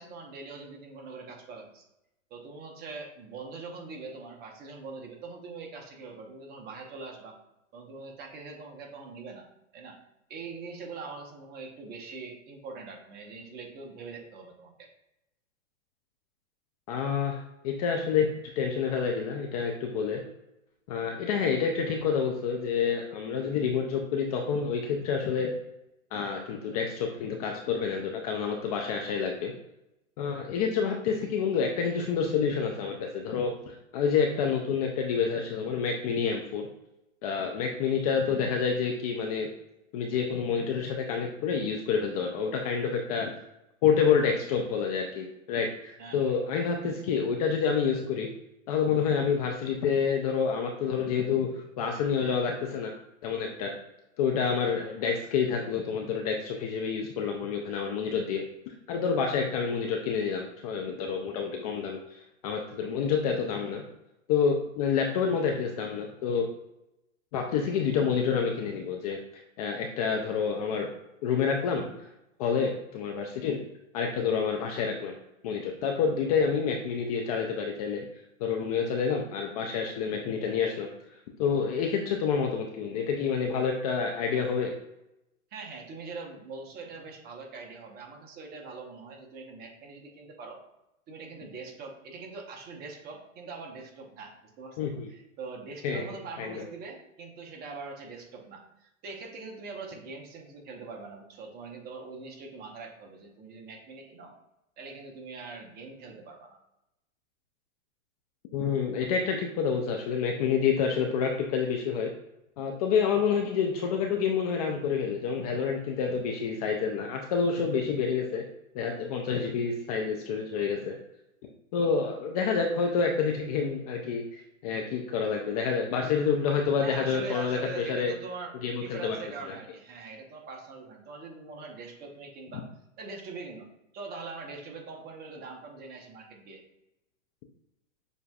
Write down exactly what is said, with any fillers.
তোমার ডেইলি হয়তো দুই তিন ঘন্টা করে কাজ করাচ্ছে। তো তুমি হচ্ছে বন্ধ যখন দিবে, তোমার ভার্সিটি যখন বন্ধ দিবে, তখন তুমি ওই কাজটা কিভাবে করবে? তুমি তো তখন বাসায় চলে আসবা, তখন তুমি ওদের চাকরি থেকে তোমাকে তখন নিবে না, তাই না? এই জিনিসগুলো আমার কাছে মনে হয় একটু বেশি ইম্পর্টেন্ট আর কি। মানে এই জিনিসগুলো একটু ভেবে দেখতে হবে তোমাকে। আহ এটা আসলে একটু টেনশনে ফেলাই দিলা, এটা একটু বলে। আহ এটা হ্যাঁ, এটা একটা ঠিক কথা বলছো যে আমরা যদি রিমোট জব করি তখন ওই ক্ষেত্রে আসলে আহ কিন্তু ডেস্কটপ কিন্তু কাজ করবে না এতটা, কারণ আমার তো বাসায় আসাই লাগবে। আহ এক্ষেত্রে ভাবতেছি কি বন্ধু, একটা কিন্তু সুন্দর সলিউশন আছে আমার কাছে। ধরো ওই যে একটা নতুন একটা ডিভাইস আসছে তোমার, Mac mini M four. Mac মিনিটা তো দেখা যায় যে কি মানে তুমি যে কোনো মনিটরের সাথে কানেক্ট করে ইউজ করে ফেলতে পারবে। ওটা কাইন্ড অফ একটা পোর্টেবল ডেস্কটপ বলা যায় আর কি, রাইট? হ্যাঁ তো হ্যাঁ। আমি ভাবতেছি কি ওইটা যদি আমি ইউজ করি তাহলে মনে হয় আমি ভার্সিটিতে, ধরো আমার তো ধরো যেহেতু ক্লাসে নিয়ে যাওয়া লাগতেছে না তেমন একটা, তো ওটা আমার ডেস্কেই থাকলো, তোমার ধরো ডেস্কটপ হিসেবে ইউজ করলাম আমি ওখানে আমার মনিটর দিয়ে। আর ধরো বাসায় একটা আমি মনিটর কিনে নিলাম, স- ধরো মোটামুটি কম দামি। আমার তো ধরো মনিটর তো এত দাম না, তো ল্যাপটপের মতো অ্যাটলিস্ট দাম না। তো ভাবতেছি কি দুইটা মনিটর আমি কিনে নিব, যে আহ, একটা ধরো আমার রুমে রাখলাম, হলে তোমার ভার্সিটির, আর একটা ধরো আমার বাসায় রাখলাম মনিটর। তারপর দুইটাই আমি ম্যাক মিনি দিয়ে চালাতে পারি চাইলে, ধরো রুমেও চালাইলাম আর বাসায় আসলে ম্যাক মিনিটা নিয়ে আসলাম। তো এক্ষেত্রে তোমার মতামত কি বন্ধু? এটা কি মানে ভালো একটা আইডিয়া হবে? হ্যাঁ হ্যাঁ, তুমি যেটা বলছো এটা বেশ ভালো একটা আইডিয়া হবে। আমার কাছে এটাই ভালো মনে হয় যে তুমি একটা ম্যাক মিনি যদি কিনতে পারো, তুমি এটা কিন্তু ডেস্কটপ, এটা কিন্তু আসলে ডেস্কটপ কিন্তু আবার ডেস্কটপ না, বুঝতে পারছো? হম হম। তো ডেস্কটপের হ্যাঁ, মতো কাইন্ড পারফরমেন্স অফ। দিবে, কিন্তু সেটা আবার হচ্ছে ডেস্কটপ না। তো এক্ষেত্রে কিন্তু তুমি আবার হচ্ছে গেমস টেমস কিন্তু খেলতে পারবে না, বুঝছো? তোমার কিন্তু আবার ওই জিনিসটা একটু মাথায় রাখতে হবে যে তুমি যদি ম্যাক মিনি কিনো, তাহলে কিন্তু তুমি আর গেম খেলতে পারবে না। হম, এটা একটা ঠিক কথা বলছো। আসলে ম্যাক মিনি দিয়ে তো আসলে প্রোডাক্টিভ কাজে বেশি হয়। আহ, তবে আমার মনে হয় কি যে ছোটখাটো গেম মনে হয় রান করে ফেলে, যেমন ভ্যালোরেন্ট কিন্তু এত বেশি সাইজের না, আজকাল অবশ্য বেশি বেড়ে গেছে, দেখা যাচ্ছে পঞ্চাশ জিবি সাইজ স্টোরেজ হয়ে গেছে। তো দেখা যাক, হয়তো একটা দুইটা গেম আর কি। আহ, কি করা লাগবে দেখা যাক, ভার্সিটিতে উঠলে হয়তো বা হ্যাঁ দেখা যাবে আসলে আসলে পড়ালেখার এটা প্রেসারে তো তোমার গেমও খেলতে প্রিফারেন্সের পারতেছি কারণে না। আর কি। হ্যাঁ হ্যাঁ, এটা তোমার পার্সোনাল প্রিফারেন্স। তোমার যদি মনে হয় ডেস্কটপ তুমি কিনবা, তাহলে ডেস্কটপই কিনো। চলো তাহলে আমরা ডেস্কটপের কোম্পানিগুলোকে দাম টাম জেনে আসি মার্কেট গিয়ে।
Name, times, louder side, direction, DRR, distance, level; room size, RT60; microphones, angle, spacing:
voice 1, 0.0-1.8 2.3-7.4 7.7-9.5 9.7-10.0 10.3-14.9 46.0-46.3 85.5-90.6 91.1-104.3 104.8-106.6 126.8-132.6 133.0-133.7 133.9-136.6, right 4 dB, 25° right, 1 dB, 0.9 m, -43 dB
voice 2, 16.9-20.2 20.9-25.5 26.1-29.5 30.2-36.7 37.2-39.5 39.9-43.3 43.8-48.3 48.7-52.9 53.2-53.7 54.2-63.8 64.3-66.5 67.3-70.9 71.2-72.1 72.4-73.6 73.9-75.1 75.4-78.1 78.4-80.9 81.4-84.7 94.8-95.1 95.8-96.0 96.4-96.6 108.5-112.1 112.6-118.4 118.7-121.0 121.7-128.1 128.6-129.2 129.5-129.6, left 6 dB, 30° left, 2 dB, 0.4 m, -28 dB
6.9 x 2.6 x 2.3 m, 0.88 s
hypercardioid pair, 120°, 39 cm